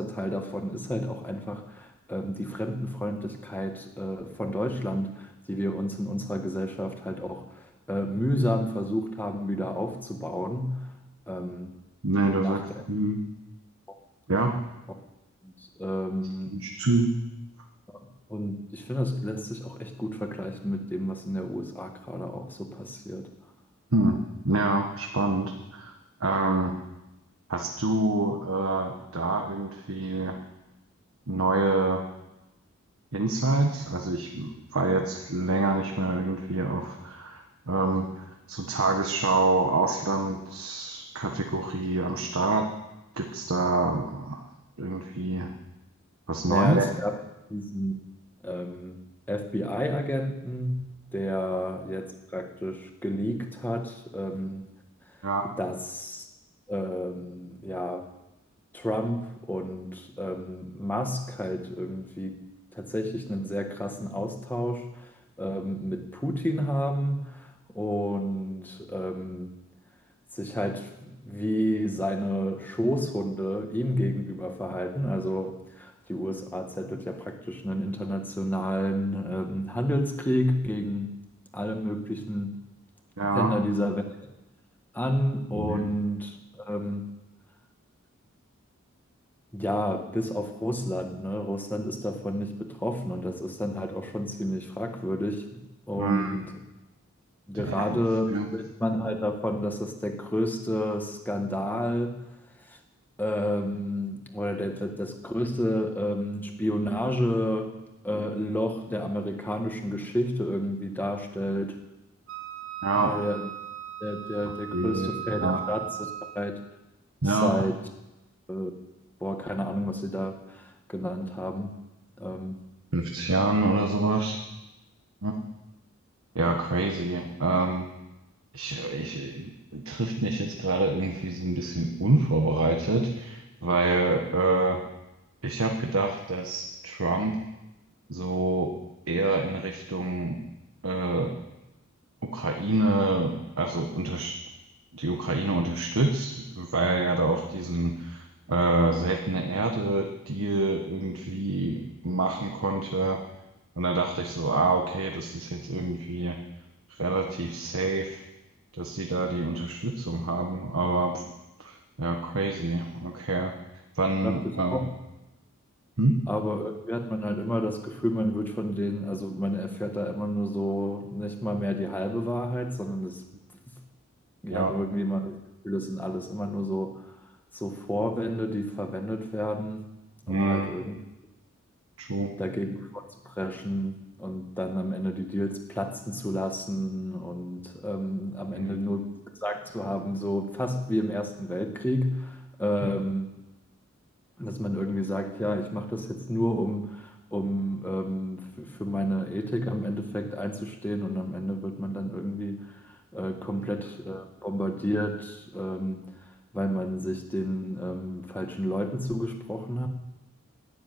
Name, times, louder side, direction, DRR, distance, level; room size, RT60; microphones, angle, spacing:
voice 1, 0.0-10.9 11.3-11.7 12.4-12.8 15.4-16.6 18.3-23.3 46.5-47.2 47.5-47.9 48.4-49.0 49.3-50.8 51.1-54.6 55.6-56.2 56.7-58.1 58.7-62.3 62.7-65.1 65.4-69.5 70.3-81.2 81.5-82.5 83.3-84.0 84.9-87.1 89.5-96.4 97.5-102.2 102.7-102.8 103.2-107.7 108.0-111.8 112.9-113.5 114.0-116.6 117.2-117.8 118.5-118.7 119.2-121.7 122.2-122.6 164.2-164.8 166.3-173.2 173.7-173.8 174.4-175.4 175.6-177.0 177.5-179.8 180.3-180.9 182.4-189.1 189.4-193.3 194.4-202.6 202.8-206.0 206.5-209.9, equal, 10° left, 4 dB, 1.5 m, -30 dB
voice 2, 12.0-12.6 12.9-13.2 14.3-14.6 16.5-17.1 23.9-24.2 24.4-25.9 26.2-26.7 27.5-30.3 31.3-32.0 33.1-42.6 43.2-44.5 44.8-45.5 46.3-46.9 55.2-55.5 83.2-83.5 85.6-85.9 96.0-96.4 97.6-97.9 98.3-98.5 112.8-113.1 114.7-115.1 115.4-115.6 117.2-117.5 122.9-124.4 125.2-125.3 126.3-127.9 128.5-134.8 135.4-137.5 138.1-138.7 139.1-140.4 140.8-141.3 142.2-144.3 144.9-153.2 153.8-156.4 157.0-158.2 158.7-161.2 161.6-163.5 163.9-164.8 166.0-166.2 174.5-174.7 180.3-180.7 182.0-182.3 188.5-188.9 192.8-192.9 203.4-203.7, right 2 dB, 90° right, 4 dB, 1.3 m, -27 dB
Wind instrument woodwind instrument, 112.3-116.5, right 12 dB, 65° right, 2.8 m, -37 dB
12.0 x 10.0 x 9.4 m, 0.96 s
head